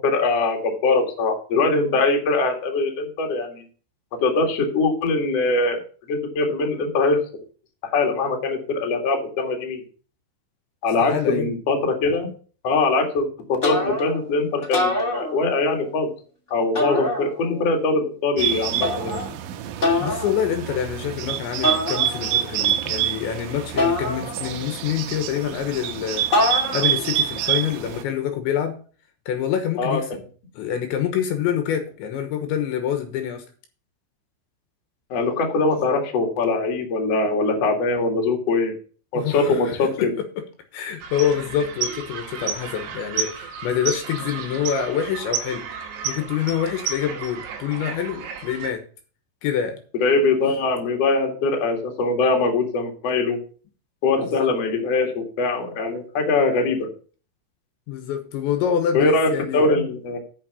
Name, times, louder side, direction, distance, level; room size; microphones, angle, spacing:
voice 1, 0.0-3.6 4.2-5.8 6.1-7.2 7.8-9.8 10.8-12.3 12.6-16.1 16.5-19.2 29.8-30.0 35.1-38.7 39.1-40.1 50.0-53.4 54.0-56.9 58.9-60.2, left 3 dB, 45° left, 2.3 m, -22 dB
voice 2, 11.0-11.5 20.0-28.8 29.3-30.1 30.6-33.4 39.1-40.4 40.7-45.7 46.0-48.8 49.4-49.8 54.2-54.5 57.9-59.7, left 9 dB, 75° left, 3.3 m, -26 dB
sound 1, 13.6-14.2 14.6-15.8 16.7-17.6 18.8-19.3 19.8-20.3 21.6-22.5 23.8-24.7 26.3-27.1, left 2 dB, 30° left, 1.3 m, -25 dB
Bird, 18.4-28.0, right 11 dB, 80° right, 3.0 m, -27 dB
sound 2, 41.0-48.7, right 7 dB, 65° right, 3.6 m, -32 dB
8.9 x 5.8 x 7.0 m
omnidirectional pair, 5.7 m